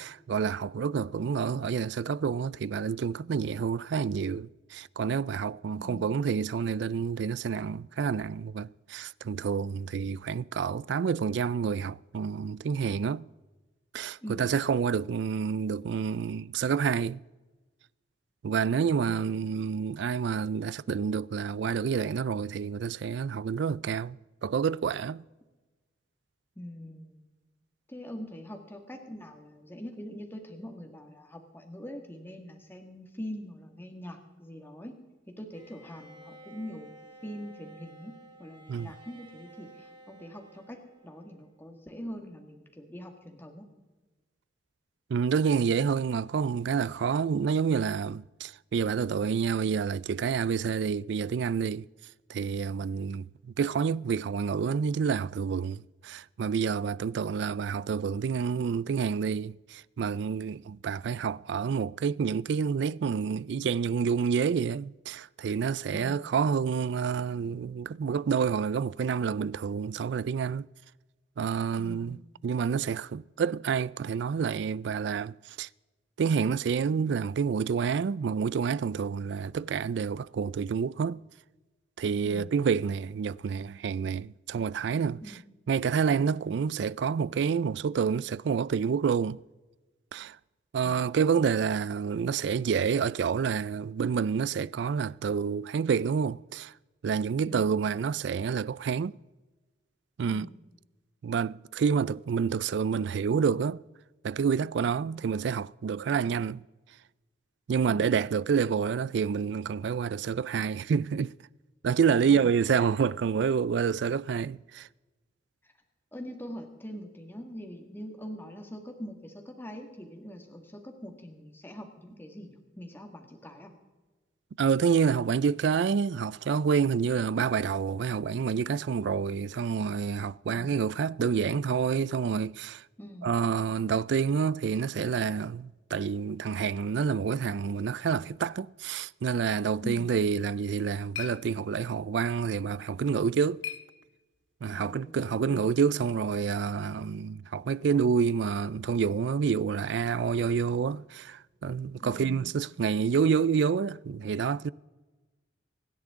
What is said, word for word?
gọi là, học rất là vững ở ở giai đoạn sơ cấp luôn á, thì bà lên trung cấp nó nhẹ hơn khá là nhiều. Còn nếu bà học không vững thì sau này lên thì nó sẽ nặng, khá là nặng. Và thường thường thì khoảng cỡ tám mươi phần trăm người học ừ, tiếng Hàn á, người ta sẽ không qua được được sơ cấp hai. Và nếu như mà ai mà đã xác định được là qua được cái giai đoạn đó rồi thì người ta sẽ học lên rất là cao và có kết quả. Ừm. Thế ông thấy học theo cách nào là dễ nhất? Ví dụ như tôi thấy mọi người bảo là học ngoại ngữ ấy, thì nên là xem phim hoặc là nghe nhạc gì đó ấy. Thì tôi thấy kiểu Hàn họ cũng nhiều phim truyền hình ấy, hoặc là nhiều Ừ. nhạc ấy. Tôi thấy thì ông thấy học theo cách đó thì nó có dễ hơn là mình kiểu đi học truyền thống không? Ừ, tất nhiên thì dễ hơn, mà có một cái là khó. Nó giống như là bây giờ bạn tưởng tượng nha, bây giờ là chữ cái a bê xê đi, bây giờ tiếng Anh đi, thì mình cái khó nhất việc học ngoại ngữ á, nó chính là học từ vựng. Mà bây giờ bà tưởng tượng là bà học từ vựng tiếng Anh tiếng Hàn đi, mà bà phải học ở một cái những cái nét y chang nhân dung dế vậy á, thì nó Ừ. sẽ khó hơn ờ, gấp gấp đôi hoặc là gấp một phẩy năm lần bình thường so với là tiếng Anh. Ờ, Ừ. nhưng mà nó sẽ kh- ít ai có thể nói lại. Và là tiếng Hàn nó sẽ là một cái ngôn ngữ châu Á, mà ngôn ngữ châu Á thường thường là tất cả đều bắt nguồn từ Trung Quốc hết. Ừ. Thì tiếng Việt nè, Nhật nè, Hàn nè, xong rồi Thái nè, Ừ. ngay cả Thái Lan nó cũng sẽ có một cái một số từ nó sẽ có nguồn gốc từ Trung Quốc luôn. Ừ. Ờ, cái vấn đề là nó sẽ dễ ở chỗ là bên mình nó sẽ có là từ Hán Việt đúng không, là những cái Ừ. từ mà nó sẽ là gốc Hán. Ừ. Và khi mà thực, mình thực sự mình hiểu được á là cái quy tắc của nó thì mình sẽ học được khá là nhanh. Nhưng mà để đạt được cái level đó, đó thì mình cần phải qua được sơ cấp hai. Đó chính là lý do vì sao mà mình cần phải qua được sơ cấp hai. Ơ nhưng tôi hỏi thêm một tí nhá, thì như ông nói là sơ cấp một với sơ cấp hai ấy, thì ví dụ là ở sơ cấp một thì mình sẽ học những cái gì nhỉ? Mình sẽ học bảng chữ cái à? Ừ, tất nhiên là học bảng chữ cái, học cho quen, hình như là ba bài đầu phải học bảng bảng chữ cái xong rồi, xong rồi học ba cái ngữ pháp đơn giản thôi, xong rồi Ừ. ờ, đầu tiên á, thì nó sẽ là, tại vì thằng Hàn nó là một cái thằng mà nó khá là phép tắc á, nên là đầu Ừ. tiên thì làm gì thì làm, phải là tiên học lễ hồ văn thì bà phải học kính ngữ trước. À, học kính học kính ngữ trước xong rồi ờ, học mấy cái đuôi mà thông dụng á, ví dụ là a o do vô á. Ờ, Ừ. coi phim suốt ngày dố dố dố dố á, thì đó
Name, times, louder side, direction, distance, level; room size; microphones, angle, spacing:
voice 1, 0.0-13.2 13.9-17.2 18.4-25.2 38.7-38.9 45.1-51.9 52.3-70.7 71.4-72.2 72.4-75.7 76.2-81.2 82.0-85.2 85.7-89.4 90.1-90.4 90.7-96.7 97.0-99.2 100.2-100.5 101.2-103.8 104.2-106.6 107.7-111.3 111.8-114.9 124.6-132.8 133.2-143.6 144.6-154.7, right 6 dB, 65° right, 0.3 m, -28 dB
voice 2, 5.8-6.1 14.2-14.5 19.0-19.3 26.5-27.2 27.9-34.9 35.4-36.9 37.2-38.1 38.4-43.6 65.9-66.3 71.8-72.2 82.2-82.5 85.2-85.4 97.5-97.7 100.3-100.5 112.3-112.4 115.6-115.7 116.1-123.7 130.4-130.8 133.0-133.3 139.8-140.1 144.7-145.7 152.0-152.5, equal, 10° left, 1.7 m, -43 dB
Bowed string instrument, 35.5-41.6, right 2 dB, 25° right, 2.6 m, -53 dB
sound 1, 140.4-144.6, left 9 dB, 85° left, 1.1 m, -45 dB
25.0 x 10.5 x 3.6 m
head